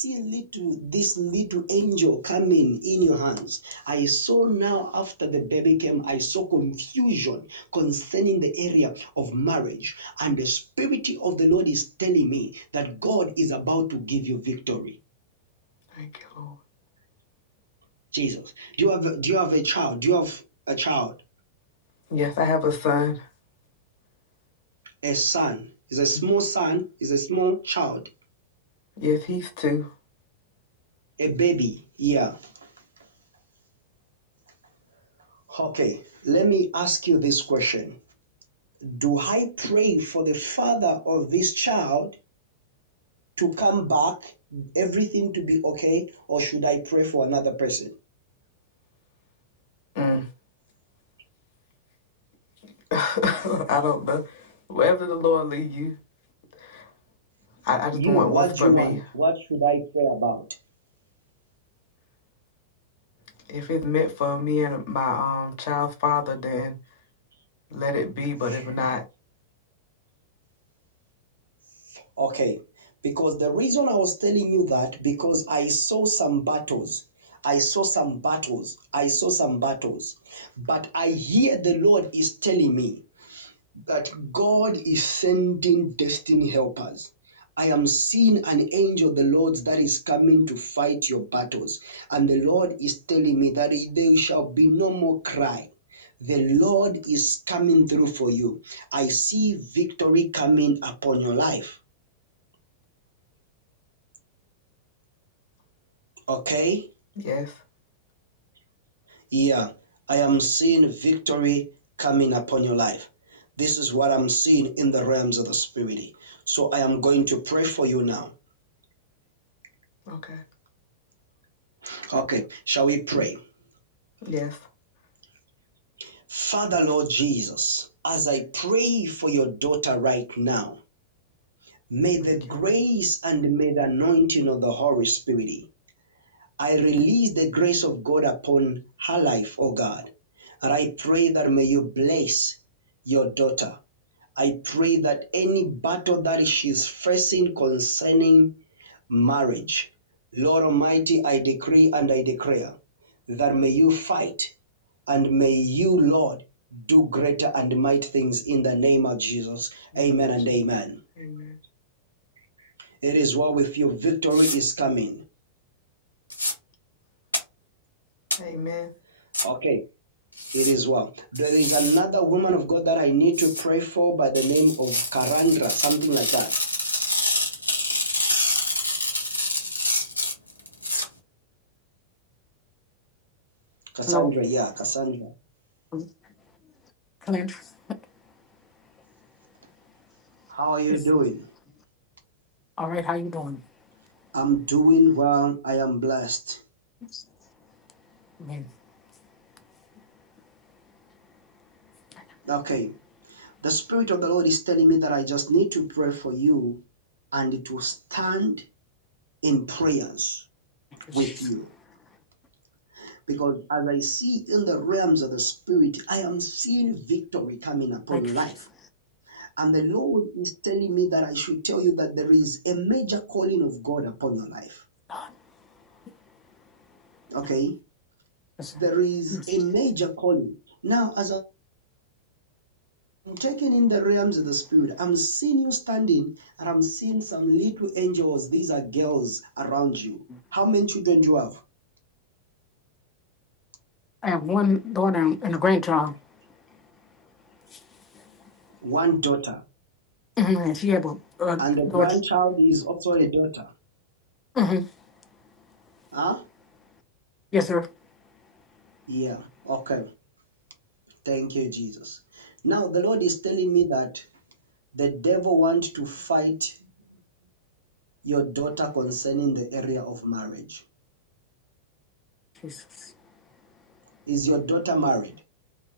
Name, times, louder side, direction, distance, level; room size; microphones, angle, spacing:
voice 1, 0.0-14.9 18.1-21.1 25.0-28.0 31.2-32.4 35.5-38.0 38.8-42.1 43.4-47.9 57.9-60.5 68.5-68.6 71.9-72.6 73.0-77.0 77.4-83.5 83.9-87.1 87.6-95.7 95.9-101.8 106.3-106.9 109.3-109.7 110.1-111.7 112.0-113.1 113.6-118.3 121.8-123.4 126.0-130.8 131.9-135.6 136.6-140.0 140.4-142.5 143.1-143.8 144.4-148.5 148.8-149.9 150.3-152.7 153.3-154.5 155.1-156.4 156.7-161.0 163.0-165.2 169.4-169.8 170.5-176.5 183.9-185.3 190.5-191.5 194.3-196.6 202.5-202.9 203.4-206.8 207.3-208.6 209.4-210.4 211.1-211.7 213.0-218.6 219.3-224.8 227.3-227.7 228.7-230.6 230.8-231.4 233.3-236.3 236.6-240.2 240.5-241.6 248.8-249.6 251.6-253.7 256.1-256.4 259.1-260.1 261.3-264.2 264.9-266.7 268.2-270.8 274.3-275.3, right 2 dB, 75° right, 0.6 m, -23 dB
voice 2, 15.9-16.5 22.1-23.3 26.1-26.3 29.0-29.9 49.9-50.3 52.9-56.0 56.6-56.9 57.6-59.0 63.5-66.8 67.7-69.0 107.2-107.6 120.1-120.4 124.3-124.6 132.2-132.7 159.9-160.1 160.5-160.6 161.2-161.6 168.4-168.9, left 4 dB, 55° left, 0.7 m, -26 dB
sound 1, 164.3-164.6 166.3-166.5 167.3-167.4 168.3-168.4 169.3-169.4 170.4-170.7 171.4-172.0 173.3-173.6 174.3-181.0, left 1 dB, 85° left, 0.6 m, -26 dB
voice 3, 187.2-187.6 190.9-191.0 192.8-193.6 197.1-197.2 198.4-198.7 211.1-211.3 218.1-218.5 225.1-225.3 228.6-228.7 229.3-229.4 240.3-240.4 244.2-246.2 247.7-247.8 250.4-252.2 254.5-254.9 257.5-257.9 272.6-273.1, left 4 dB, 20° left, 0.4 m, -25 dB
2.5 x 2.2 x 2.5 m
figure-of-eight pair, 90°, 0 cm